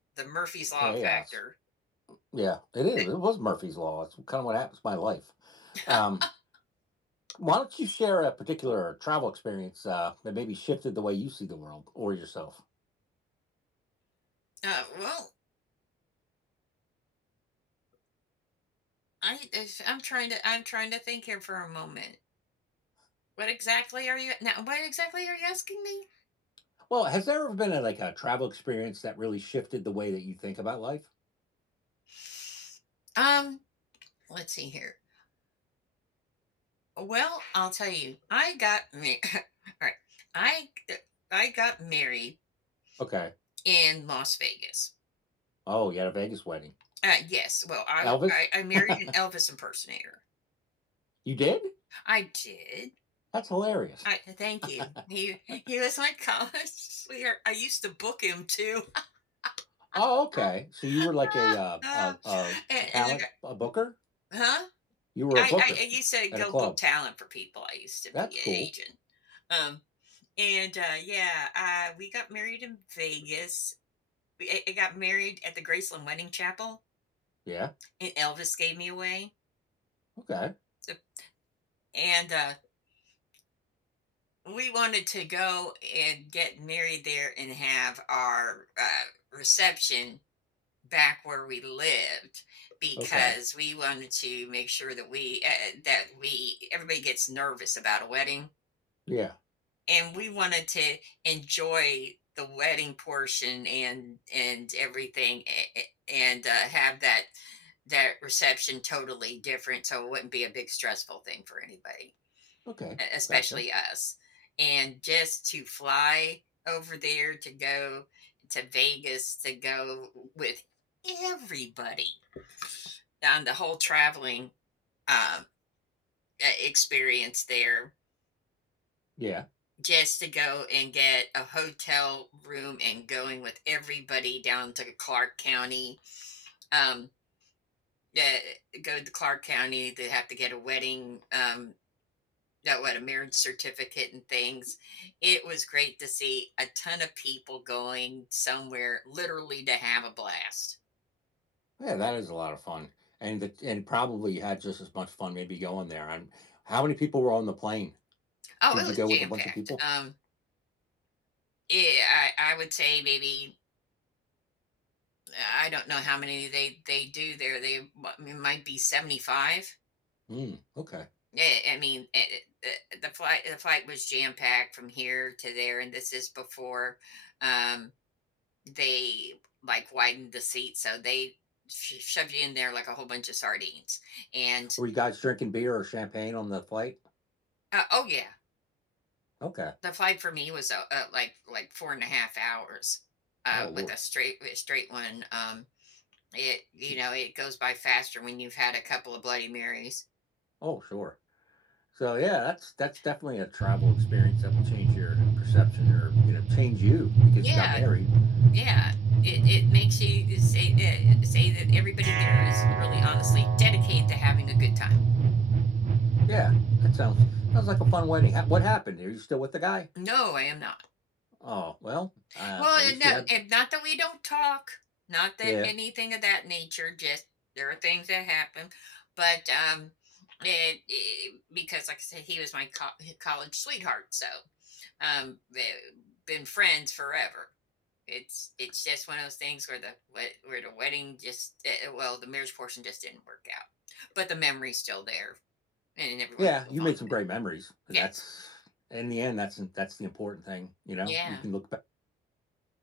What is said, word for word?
the Murphy's Law oh, yes. factor. Yeah, it is. It was Murphy's Law. It's kind of what happens to my life. Um, why don't you share a particular travel experience uh, that maybe shifted the way you see the world or yourself? Uh, well, I I'm trying to I'm trying to think here for a moment. What exactly are you now? What exactly are you asking me? Well, has there ever been a, like a travel experience that really shifted the way that you think about life? Um, let's see here. Well, I'll tell you, I got me. All right, I I got married Okay. in Las Vegas. Oh, you had a Vegas wedding. Uh, yes. Well, I Elvis? I, I married an Elvis impersonator. You did? I did. That's hilarious. I thank you. He he was my college sweetheart. I used to book him too. Oh, okay. So you were like a uh, Uh, a, a and, and talent the, a booker? huh? You were a I, I booker I used to at a go book club. talent for people. I used to That's be an cool. agent. Um, and uh, yeah, uh, we got married in Vegas. We, I I got married at the Graceland Wedding Chapel, Yeah. and Elvis gave me away. Okay. So- And uh, we wanted to go and get married there and have our uh, reception back where we lived Okay. because we wanted to make sure that we uh, that we everybody gets nervous about a wedding, Yeah. and we wanted to enjoy the wedding portion and and everything a- a- and uh, have that that reception totally different so it wouldn't be a big stressful thing for anybody, Okay. e- Gotcha. especially us. And just to fly over there to go to Vegas to go with everybody on the whole traveling um, e- experience there, Yeah. just to go and get a hotel room and going with everybody down to Clark County. Um, yeah, go to Clark County. They have to get a wedding, um, no, what, a marriage certificate and things. It was great to see a ton of people going somewhere literally to have a blast. Yeah, that is a lot of fun. And the, and probably you had just as much fun maybe going there. And how many people were on the plane? Oh, it Did you was go with a jam bunch of packed. people? Um, yeah, I, I would say maybe I don't know how many they they do there. They it might be seventy-five. Hmm. Okay. Yeah, I mean, eh, eh, eh, the flight the flight was jam packed from here to there, and this is before um they like widened the seat, so they sh- shoved you in there like a whole bunch of sardines. And Were you guys drinking beer or champagne on the flight? uh, oh yeah, Okay. the flight for me was uh, uh, like like four and a half hours uh, Oh, with a Lord. straight a straight one. Um, it you know it goes by faster when you've had a couple of Bloody Marys. Oh, sure. So yeah, that's that's definitely a travel experience that will change your perception or you know change you because you got Yeah, married. yeah. It, it makes you say uh, say that everybody there is really honestly dedicated to having a good time. Yeah, that sounds sounds like a fun wedding. Ha- What happened? Are you still with the guy? No, I am not. Oh well, uh, Well, at and least you no, had and not that we don't talk, not that yeah. anything of that nature. Just there are things that happen, but um, it, it because like I said, he was my co- college sweetheart, so um, we've been friends forever. It's it's just one of those things where the wed- where the wedding just uh, well the marriage portion just didn't work out, but the memory's still there, and everyone Yeah, still you made fond some of it. great memories, and Yes, that's in the end that's that's the important thing. You know, you yeah. can look back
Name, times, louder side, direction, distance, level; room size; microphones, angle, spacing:
voice 1, 0.2-1.5 3.0-3.1 5.7-6.3 14.6-15.3 19.2-22.1 23.4-26.0 32.1-32.8 33.1-33.6 34.3-34.9 37.0-39.4 39.8-40.0 40.3-41.0 41.3-42.3 43.6-44.9 47.0-50.0 52.1-52.9 54.0-59.1 59.4-59.5 59.9-60.0 60.3-60.5 60.8-61.6 61.8-63.3 64.3-64.7 65.3-68.8 69.3-69.8 70.4-73.7 74.4-76.8 78.0-79.3 81.2-81.3 81.9-82.6 84.4-90.2 90.9-98.5 99.9-112.1 113.0-114.1 114.6-116.4 116.7-118.0 118.5-120.6 121.0-122.1 122.6-124.5 125.1-125.4 126.4-127.9 129.8-137.1 138.1-141.7 142.6-150.7 158.6-159.5 159.8-160.1 161.7-163.5 165.3-169.7 171.3-177.9 178.7-179.4 179.6-181.3 181.7-184.8 187.7-188.3 189.8-193.0 193.4-195.6 196.3-200.0 207.4-207.8 208.5-208.9 209.2-215.0 220.0-220.7 222.3-224.8 225.1-227.2 227.6-229.9 230.4-234.4 234.7-235.9 236.3-237.4 238.1-243.6 243.9-245.3 246.0-246.5 247.9-248.1 251.0-251.4, left 6 dB, 60° left, 1.4 m, -30 dB
voice 2, 0.8-1.2 2.3-5.2 5.5-6.2 7.4-12.6 26.9-31.0 43.0-43.3 45.7-46.7 48.0-48.4 51.3-51.7 53.3-54.1 59.9-62.6 62.9-63.9 65.2-65.6 66.3-66.7 68.1-68.7 77.5-77.7 80.3-80.5 93.0-93.3 99.1-99.3 112.8-113.0 113.3-113.4 129.2-129.4 151.8-152.9 153.2-157.9 158.7-159.4 159.7-159.8 170.3-171.0 184.8-186.9 189.4-189.7 193.5-193.9 200.6-201.1 202.0-208.1 216.3-216.5 216.8-219.9 221.4-222.1 222.3-222.6 223.0-223.2 225.4-225.7 246.4-248.6 248.9-251.8, left 3 dB, 20° left, 1.2 m, -31 dB
sound 1, 203.6-218.7, right 5 dB, 35° right, 0.6 m, -23 dB
sound 2, 212.0-215.1, right 7 dB, 70° right, 1.0 m, -34 dB
4.3 x 3.3 x 2.7 m
cardioid pair, 90°, 20 cm